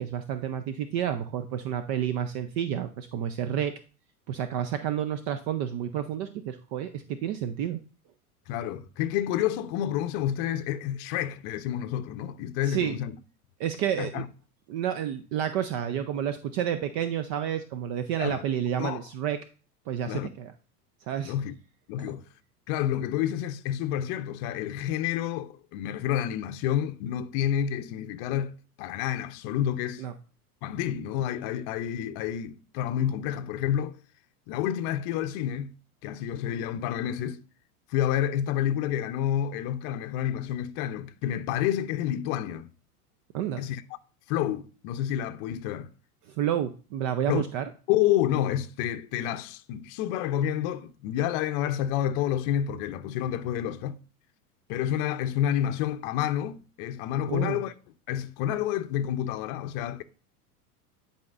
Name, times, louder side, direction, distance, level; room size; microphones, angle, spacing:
voice 1, 0.0-3.7 4.3-7.8 12.6-12.9 13.6-14.2 14.7-19.4 19.9-20.5 21.1-21.3 22.1-22.2 30.0-30.1 43.3-43.6 46.3-47.6 57.3-57.6, right 10 dB, 45° right, 0.6 m, -30 dB
voice 2, 8.5-13.2 14.0-14.3 18.2-18.4 18.8-19.0 20.1-20.3 21.2-21.5 21.9-22.2 22.7-30.0 30.6-34.0 34.5-35.7 36.0-37.4 37.9-42.7 43.6-43.8 44.3-45.9 47.3-47.4 47.9-54.0 54.7-57.7 58.1-60.0, left 11 dB, 45° left, 0.6 m, -29 dB
10.5 x 4.3 x 2.5 m
hypercardioid pair, 95°, 45 cm